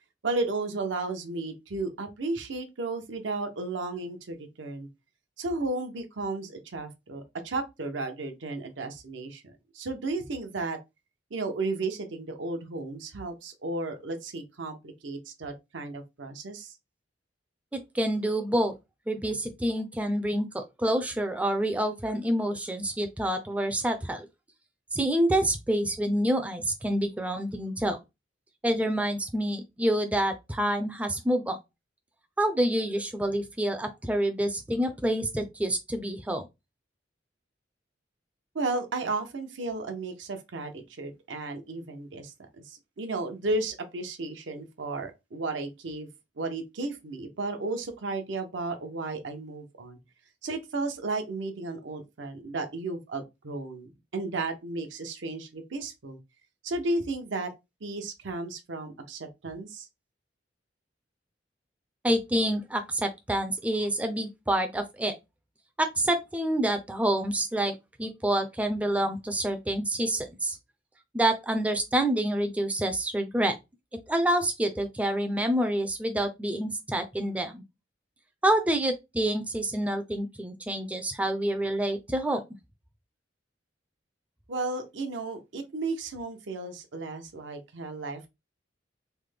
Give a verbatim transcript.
Well, it also allows me to appreciate growth without longing to return. So home becomes a chapter, a chapter rather than a destination. So do you think that, you know, revisiting the old homes helps or let's say complicates that kind of process? It can do both. Revisiting can bring co- closure or reopen emotions you thought were settled. Seeing the space with new eyes can be grounding though. It reminds me you that time has moved on. How do you usually feel after revisiting a place that used to be home? Well, I often feel a mix of gratitude and even distance. You know, there's appreciation for what I gave, what it gave me, but also clarity about why I move on. So it feels like meeting an old friend that you've outgrown, and that makes it strangely peaceful. So do you think that peace comes from acceptance? I think acceptance is a big part of it. Accepting that homes, like people, can belong to certain seasons. That understanding reduces regret. It allows you to carry memories without being stuck in them. How do you think seasonal thinking changes how we relate to home? Well, you know, it makes home feels less like a life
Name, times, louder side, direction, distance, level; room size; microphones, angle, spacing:
voice 1, 0.2-4.9 5.4-10.8 11.3-16.7 38.5-42.3 42.6-46.1 46.4-50.0 50.4-56.2 56.6-57.5 57.8-59.9 84.5-88.3, right 3 dB, 85° right, 0.7 m, -34 dB
voice 2, 17.7-18.7 19.1-24.3 24.9-28.0 28.6-31.6 32.4-36.5 62.0-65.1 65.8-70.6 71.1-73.6 74.1-77.6 78.4-82.4, right 1 dB, 10° right, 0.3 m, -27 dB
3.2 x 2.1 x 3.2 m
head